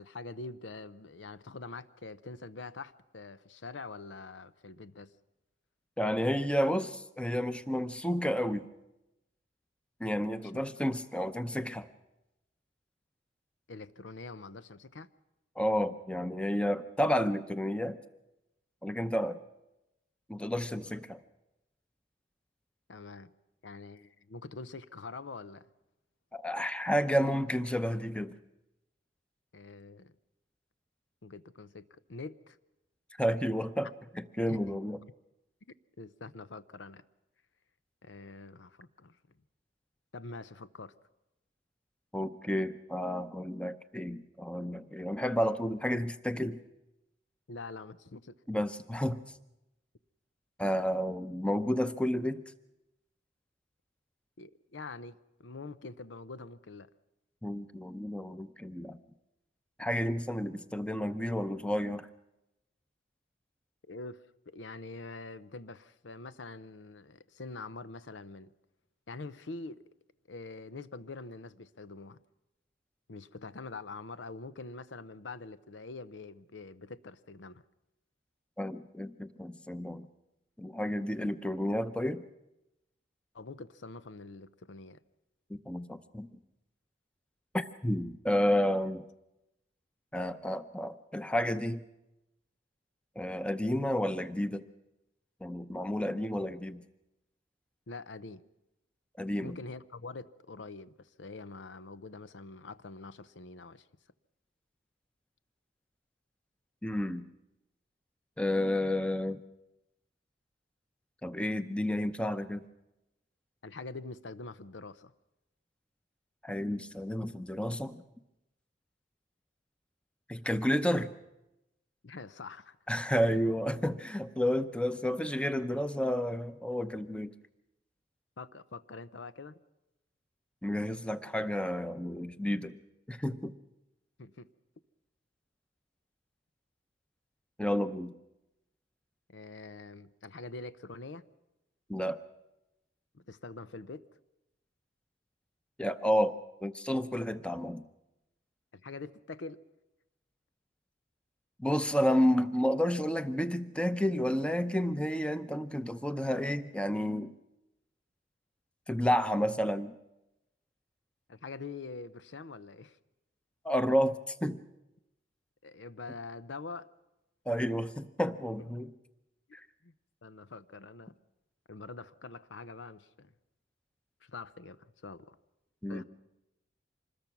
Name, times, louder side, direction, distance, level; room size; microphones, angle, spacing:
voice 1, 0.0-5.1 10.4-10.6 13.7-15.1 22.9-23.3 23.6-25.7 29.5-30.1 31.2-32.6 34.5-34.6 36.0-37.0 38.0-39.2 40.1-40.9 47.5-48.4 54.4-56.9 63.9-68.5 69.1-69.8 70.3-72.2 73.1-77.6 83.3-85.0 96.4-96.5 97.9-98.4 99.4-103.9 113.6-115.1 122.0-122.8 128.4-129.6 134.2-134.5 139.3-141.2 143.1-144.1 148.7-149.6 161.3-163.0 165.6-166.9 169.8-169.9 170.2-171.2 171.7-173.3 174.2-175.4 175.9-176.0, left 3 dB, 90° left, 0.7 m, -45 dB
voice 2, 6.0-8.7 10.0-11.9 15.6-18.0 18.8-19.4 20.3-21.2 26.3-28.3 33.2-33.9 34.1-35.0 42.1-46.6 48.5-49.2 50.6-52.4 57.4-59.0 59.8-62.1 78.6-80.1 80.6-82.2 85.5-86.3 87.5-89.0 90.1-91.8 93.2-94.6 95.4-96.8 99.2-99.6 106.8-107.2 108.4-109.4 111.2-112.6 116.4-118.0 120.3-121.1 122.9-127.3 130.6-132.7 133.1-133.5 137.6-138.1 141.9-142.2 145.8-147.8 151.6-157.3 158.9-159.9 163.6-164.6 167.5-168.9 169.5-169.6 175.8-176.0, equal, 5° left, 0.7 m, -31 dB
26.0 x 20.5 x 6.0 m
head